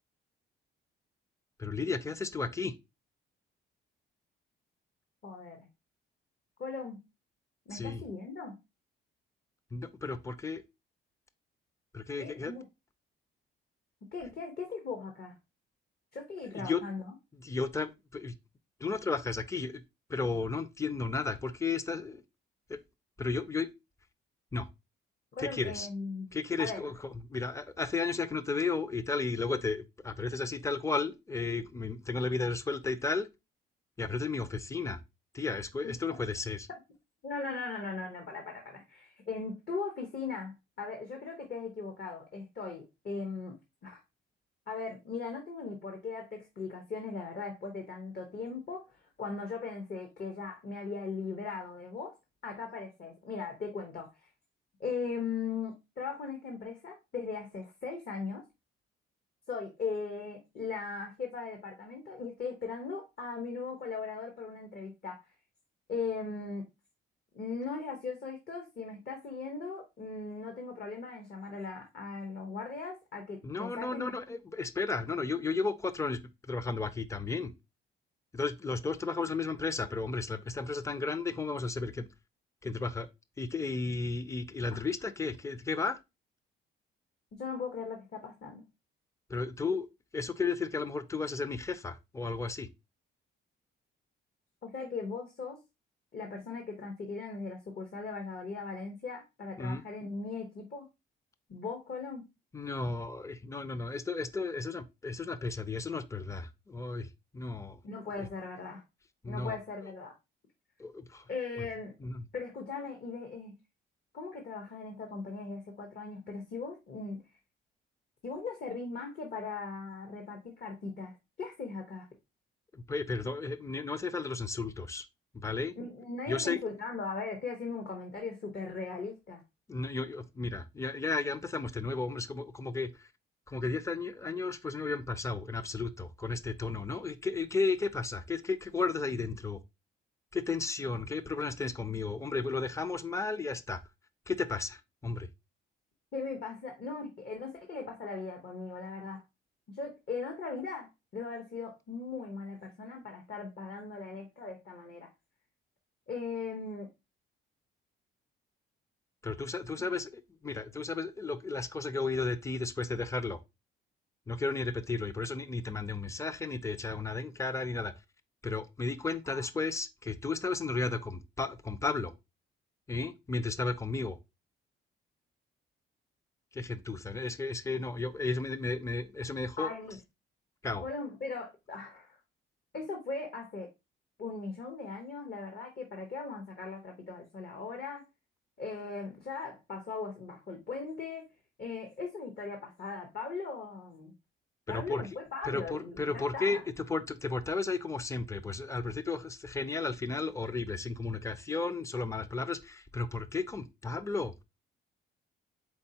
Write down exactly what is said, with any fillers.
Pero Lidia, ¿qué haces tú aquí? Joder. Colón, ¿me estás Sí. siguiendo? No, pero ¿por qué? ¿Pero qué, qué- ¿Qué? qué- ¿Cómo? ¿Qué, qué, qué haces vos acá? Yo estoy Yo, trabajando. yo tra- tú no trabajas aquí, pero no entiendo nada. ¿Por qué estás? eh, Pero yo, yo, no. ¿Qué Colón, quieres? em, ¿Qué a quieres? ver, Co- co- Mira, hace años ya que no te veo y tal, y luego te apareces así tal cual, eh, me- tengo la vida resuelta y tal, y apareces en mi oficina. Tía, es que esto no puede ser. no, no, no, no, no, no, no, para, para, para. En tu oficina, a ver, yo creo que te has equivocado. Estoy, em, a ver, mira, no tengo ni por qué darte explicaciones, la verdad, después de tanto tiempo. Cuando yo pensé que ya me había librado de vos, acá apareces. Mira, te cuento. Em, trabajo en esta empresa desde hace seis años. Soy eh, la jefa de departamento y estoy esperando a mi nuevo colaborador para una entrevista. Em, no es gracioso esto, si me estás siguiendo, mm, no tengo problema en llamar a, la- a los guardias a que te No, no, saquen no, de no, aquí. eh, espera, no, no, yo, yo llevo cuatro años trabajando aquí también. Entonces, los dos trabajamos en la misma empresa, pero hombre, esta, esta empresa tan grande, ¿cómo vamos a saber qué- quién trabaja? ¿Y, qué- y, y- y la entrevista qué? ¿Qué, qué va? Yo no puedo creer lo que está pasando. Pero tú, eso quiere decir que a lo mejor tú vas a ser mi jefa o algo así. O sea que vos sos la persona que transfirieron desde la sucursal de Valladolid a Valencia para Mm, trabajar en mi equipo. ¿Vos, Colón? No, eh, no, no, no, esto, esto, esto es una, esto es una pesadilla, eso no es verdad. Ay, no, No puede eh, ser verdad. No puede no, ser verdad. uy, Eh, no. pero escúchame, y de, eh, ¿cómo que trabajás en esta compañía desde hace cuatro años? Pero si vos, mm, si vos no servís más que para repartir cartitas, ¿qué haces acá? Pe- Perdón, eh, no hace falta los insultos, ¿vale? N- Nadie Yo está sé, insultando, a ver, estoy haciendo un comentario súper realista. no, yo, yo- mira, ya, ya, ya empezamos de nuevo, hombre, es como, como que, como que diez año- años pues no habían pasado en absoluto con este tono, ¿no? ¿Y ¿Qué, qué, qué pasa? ¿Qué, qué, qué guardas ahí dentro? ¿Qué tensión? ¿Qué problemas tienes conmigo? Hombre, pues lo dejamos mal y ya está. ¿Qué te pasa, hombre? ¿Qué me pasa? No, es que eh, no sé qué le pasa a la vida conmigo, la verdad. Yo en otra vida debo haber sido muy mala persona para estar pagándola en esta de esta manera. Em, Pero tú, sa- tú sabes, mira, tú sabes lo que- las cosas que he oído de ti después de dejarlo. No quiero ni repetirlo y por eso ni, ni te mandé un mensaje, ni te he echado nada en cara, ni nada. Pero me di cuenta después que tú estabas enrollada con, Pa- con Pablo, ¿eh? Mientras estaba conmigo. Qué gentuza, ¿eh? Es que, es que no, yo, eso me, me- me- eso me dejó ay, cao. bueno, pero ah, eso fue hace un millón de años, la verdad que para qué vamos a sacar los trapitos del sol ahora. Eh, ya pasó agua bajo el puente. Eh, eso es historia pasada. Pablo, Pero por Pablo qué, fue pero Pablo por, y pero ya ¿por qué está. te, por- te portabas ahí como siempre? Pues al principio genial, al final horrible, sin comunicación, solo malas palabras. Pero ¿por qué con Pablo?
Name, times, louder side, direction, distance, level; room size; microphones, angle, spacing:
voice 1, 1.6-2.7 7.7-8.0 9.7-10.6 11.9-12.5 16.5-16.8 17.4-18.3 18.8-19.8 20.1-22.2 22.7-22.8 23.2-23.7 24.5-24.7 25.4-25.9 26.3-33.3 34.0-35.0 35.3-36.7 73.4-76.2 76.5-77.5 78.3-82.1 82.6-83.1 83.4-86.0 89.3-89.9 90.1-92.7 99.6-99.8 102.5-107.1 107.3-107.8 108.2-108.3 109.2-109.6 110.8-111.2 112.0-112.2 122.7-125.0 125.3-125.7 126.3-126.6 129.7-132.9 133.5-139.6 140.3-143.8 144.3-145.3 159.2-163.4 164.3-167.9 168.4-172.1 172.9-174.2 176.5-179.7 180.6-180.8 194.7-195.0 195.4-204.3, left 4 dB, 15° left, 0.5 m, -34 dB
voice 2, 5.2-5.7 6.6-7.0 7.7-8.6 12.2-12.6 14.0-15.4 16.1-17.1 25.4-26.3 26.6-26.8 35.8-35.9 37.2-43.5 43.8-44.0 44.7-52.2 52.4-54.3 54.8-58.4 59.5-65.2 65.9-66.6 67.3-74.1 84.7-84.8 87.3-88.6 94.6-95.6 96.1-100.9 101.5-102.3 107.8-108.8 109.3-110.1 111.3-111.9 112.3-113.6 114.1-117.2 118.2-122.1 125.8-129.4 146.1-149.2 149.7-155.1 156.1-156.9 169.2-169.5 179.6-180.0 180.8-182.2 182.7-183.7 184.2-188.0 188.6-191.3 191.6-194.1 194.7-196.6, left 4 dB, 50° left, 1.1 m, -39 dB
4.5 x 3.8 x 2.8 m
cardioid pair, 90°, 20 cm